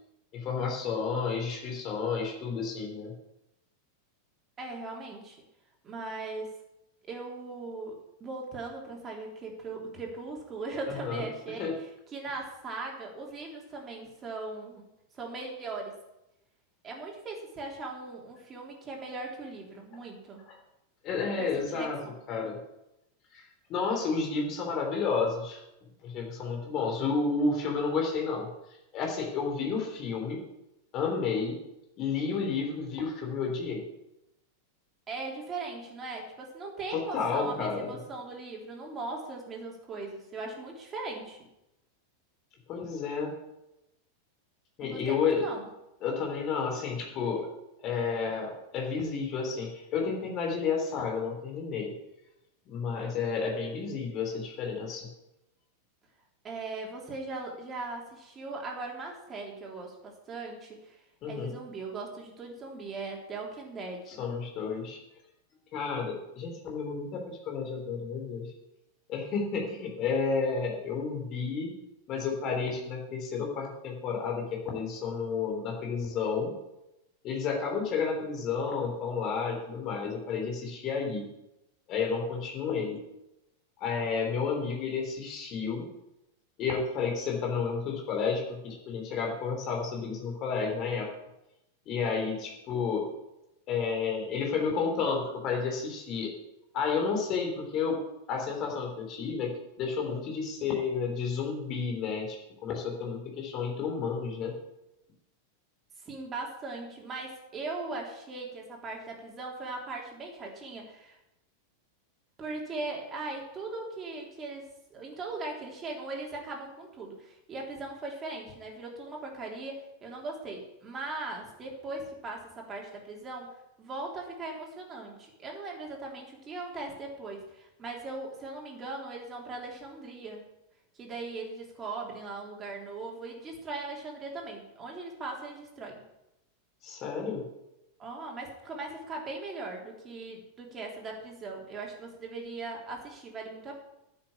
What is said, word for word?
informações, descrições, tudo assim, né? É, realmente. Mas eu, voltando pra saga Crepú- Crepúsculo, eu também Aham. achei que na saga os livros também são, são melhores. É muito difícil você achar um, um filme que é melhor que o livro. Muito. É, Eu é, sentiria que exato, sim. cara. Nossa, os livros são maravilhosos. Os livros são muito bons. O, o filme eu não gostei, não. É assim, eu vi o filme, amei, li o livro, vi o filme e odiei. É diferente, não é? Tipo assim, não tem emoção, Total, a mesma cara. emoção do livro. Não mostra as mesmas coisas. Eu acho muito diferente. Pois é. Não E- gostei Eu, muito, não. eu também não, assim, tipo, é, é visível, assim. Eu tenho que terminar de ler a saga, eu não terminei. Mas é, é bem visível essa diferença. É, você já, já assistiu agora uma série que eu gosto bastante? É de Uhum, zumbi. Eu gosto de tudo de zumbi. É The Walking Dead. somos dois. Cara, gente, tá me lembrando muita época de colégio agora, meu Deus. É, eu vi, mas eu parei acho que na terceira ou quarta temporada, que é quando eles estão no- na prisão. Eles acabam de chegar na prisão, estão lá e tudo mais. Eu parei de assistir aí. Aí eu não continuei. É, meu amigo, ele assistiu. Eu falei que você estava no mesmo de colégio, porque tipo, a gente chegava e conversava sobre isso no colégio na época. E aí, tipo, é, ele foi me contando, porque eu parei de assistir. Aí eu não sei, porque eu, a sensação que eu tive é que deixou muito de ser de zumbi, né? Tipo, começou a ter muita questão entre humanos, né? Sim, bastante. Mas eu achei que essa parte da prisão foi uma parte bem chatinha. Porque, ai, tudo que, que eles. Em todo lugar que eles chegam, eles acabam com tudo. E a prisão foi diferente, né? Virou tudo uma porcaria. Eu não gostei. Mas, depois que passa essa parte da prisão, volta a ficar emocionante. Eu não lembro exatamente o que acontece depois. Mas, eu, se eu não me engano, eles vão pra Alexandria. Que daí eles descobrem lá um lugar novo e destroem Alexandria também. Onde eles passam, eles destroem. Sério? Oh, mas começa a ficar bem melhor do que, do que essa da prisão. Eu acho que você deveria assistir, vale muito a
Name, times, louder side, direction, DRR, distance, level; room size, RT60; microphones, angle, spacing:
voice 1, 0.3-3.1 10.9-11.2 11.6-11.7 21.0-22.0 22.3-22.6 23.3-23.4 23.7-25.6 26.0-28.5 28.9-30.4 30.9-31.6 32.0-33.8 36.9-37.9 42.7-43.3 44.8-45.4 46.0-47.5 47.8-51.9 52.7-55.1 61.2-61.5 64.1-65.0 65.7-68.5 69.1-71.7 72.1-76.5 77.2-81.2 81.9-83.0 83.8-85.9 86.6-91.1 91.9-93.0 93.7-96.3 96.7-98.0 98.3-102.4 102.6-104.5 136.8-137.4, left 5 dB, 35° left, 1 dB, 3.3 m, -31 dB
voice 2, 4.6-5.4 5.8-6.5 7.1-14.9 15.2-16.0 16.8-20.5 21.4-22.2 35.1-41.4 44.8-45.7 56.4-61.0 61.3-64.2 106.1-111.2 112.4-130.4 131.0-136.0 138.0-143.8, right 3 dB, 25° right, -1 dB, 3.5 m, -39 dB
9.6 x 7.7 x 9.1 m, 0.89 s
figure-of-eight pair, 90°, 0 cm